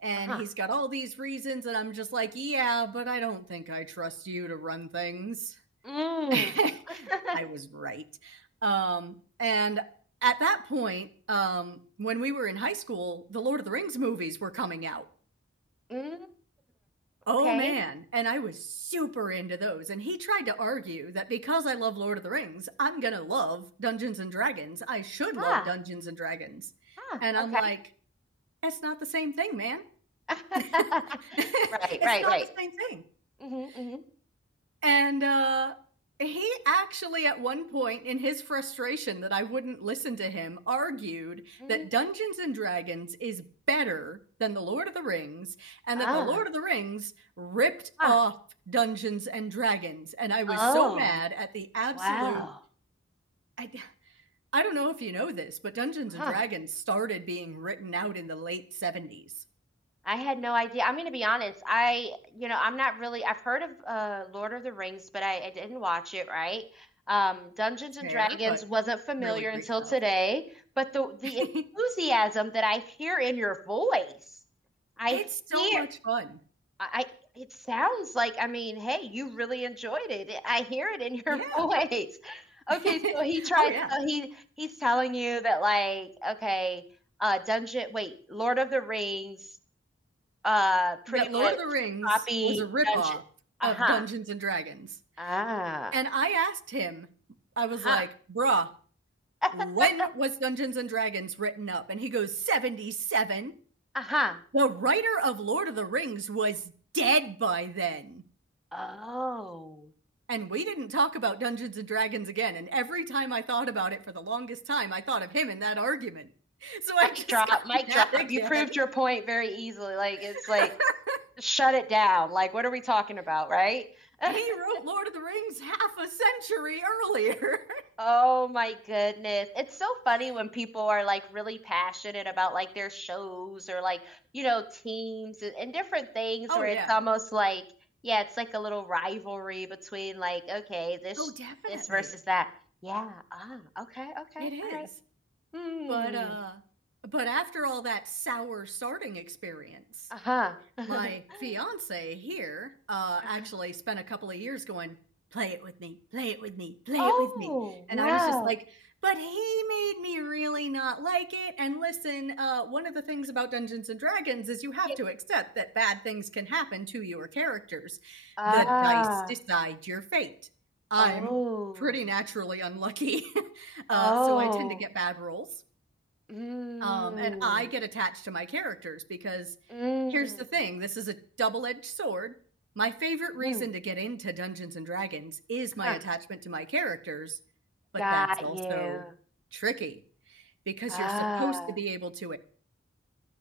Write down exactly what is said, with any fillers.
And uh-huh. he's got all these reasons, and I'm just like, yeah, but I don't think I trust you to run things. Mm. I was right. Um, and at that point, um, when we were in high school, the Lord of the Rings movies were coming out. Mm. Oh, okay. man. And I was super into those. And he tried to argue that because I love Lord of the Rings, I'm going to love Dungeons and Dragons. I should ah. love Dungeons and Dragons. Ah, and I'm okay. like, it's not the same thing, man. right, it's right, not right. the same thing. Mm-hmm, mm-hmm. And uh, he actually, at one point, in his frustration that I wouldn't listen to him, argued mm-hmm. that Dungeons and Dragons is better than the Lord of the Rings, and that ah. the Lord of the Rings ripped ah. off Dungeons and Dragons. And I was oh. so mad at the absolute... Wow. I, I don't know if you know this, but Dungeons and huh. Dragons started being written out in the late seventies. I had no idea. I'm going to be honest. I, you know, I'm not really, I've heard of uh, Lord of the Rings, but I, I didn't watch it, right? Um, Dungeons and Fair, Dragons wasn't familiar really until today, but the, the enthusiasm that I hear in your voice, I It's so hear, much fun. I, it sounds like, I mean, hey, you really enjoyed it. I hear it in your yeah. voice. Okay, so he tried, oh, yeah. so he, he's telling you that, like, okay, uh, Dungeon, wait, Lord of the Rings, Uh, pretty that Lord of the Rings was a ripoff of uh-huh. Dungeons and Dragons. Ah. And I asked him, I was huh. like, bruh, when was Dungeons and Dragons written up? And he goes, seventy-seven. Uh-huh. The writer of Lord of the Rings was dead by then. Oh. And we didn't talk about Dungeons and Dragons again. And every time I thought about it for the longest time, I thought of him in that argument. So I just drop, mic drop. Again. You proved your point very easily. Like, it's like, shut it down. Like, what are we talking about, right? He wrote Lord of the Rings half a century earlier. Oh my goodness. It's so funny when people are like really passionate about like their shows or like, you know, teams and, and different things oh, where yeah. it's almost like, yeah, it's like a little rivalry between like, okay, this, oh, this versus that. Yeah. Ah, okay. Okay. It is. Right. Hmm. But uh, but after all that sour starting experience, uh-huh. my fiance here uh, actually spent a couple of years going, play it with me, play it with me, play oh, it with me. And wow. I was just like, but he made me really not like it. And listen, uh, one of the things about Dungeons and Dragons is you have yeah. to accept that bad things can happen to your characters. Uh, the dice decide your fate. I'm oh. pretty naturally unlucky, uh, oh. so I tend to get bad rolls. Mm. Um, and I get attached to my characters because mm. here's the thing. This is a double-edged sword. My favorite reason mm. to get into Dungeons and Dragons is my huh. attachment to my characters, but Got that's also you. tricky because you're ah. supposed to be able to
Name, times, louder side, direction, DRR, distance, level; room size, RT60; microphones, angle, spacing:
voice 1, 0.0-5.5 6.3-9.9 10.2-15.0 17.3-26.6 27.2-27.8 28.6-29.8 30.6-30.7 31.4-33.0 33.7-33.8 34.8-35.8 36.2-47.1 47.4-47.7 48.0-48.3 48.7-52.5 53.6-53.9 54.5-59.2 68.0-68.6 69.2-69.9 71.4-71.6 75.1-75.2 75.5-76.4 81.3-81.7 82.9-83.1 83.6-83.9 91.1-92.1 92.4-93.2 93.6-94.9 95.9-97.1 97.6-98.7 99.5-103.5 104.5-106.6 106.9-108.2 110.3-116.3 116.6-117.6 117.9-118.7 120.2-121.2 124.3-127.8 136.5-136.9 141.2-142.1 144.4-144.9 145.9-146.6 147.1-149.8 150.9-155.0 155.3-157.5 157.9-158.6 159.0-170.3 170.9-171.3 171.8-175.5 176.8-179.5 180.1-182.3 182.8-187.4 188.1-189.0 189.5-190.0 190.7-192.4, right 4 dB, 80° right, 11 dB, 1.1 m, -30 dB
voice 2, 5.8-6.5 7.1-7.4 15.9-16.3 17.4-17.8 25.4-25.7 27.0-27.6 30.3-31.0 31.3-32.4 33.4-34.0 41.6-41.9 46.0-46.4 48.0-48.1 50.5-51.1 51.9-52.6 56.2-56.4 60.0-70.4 70.8-71.5 71.8-74.1 75.0-75.2 75.5-75.8 76.8-77.1 77.4-86.8 87.2-89.4 90.4-91.6 92.0-93.2 93.6-94.0 95.2-96.0 97.8-98.0 99.4-99.5 99.8-100.1 103.9-104.4 108.7-109.9 117.3-120.7 121.4-123.9 124.2-124.6 128.0-137.6 138.0-141.3 141.7-142.5 142.8-144.9 145.5-146.3 150.1-151.6 153.4-153.5 157.0-158.5 164.9-165.0 168.4-169.3 171.0-171.9 173.9-174.8 176.3-177.6 179.7-180.4 183.4-183.7 185.8-186.0 188.0-189.1 190.9-191.7, equal, ahead, 10 dB, 1.0 m, -29 dB
13.0 x 7.6 x 8.4 m, 0.42 s
head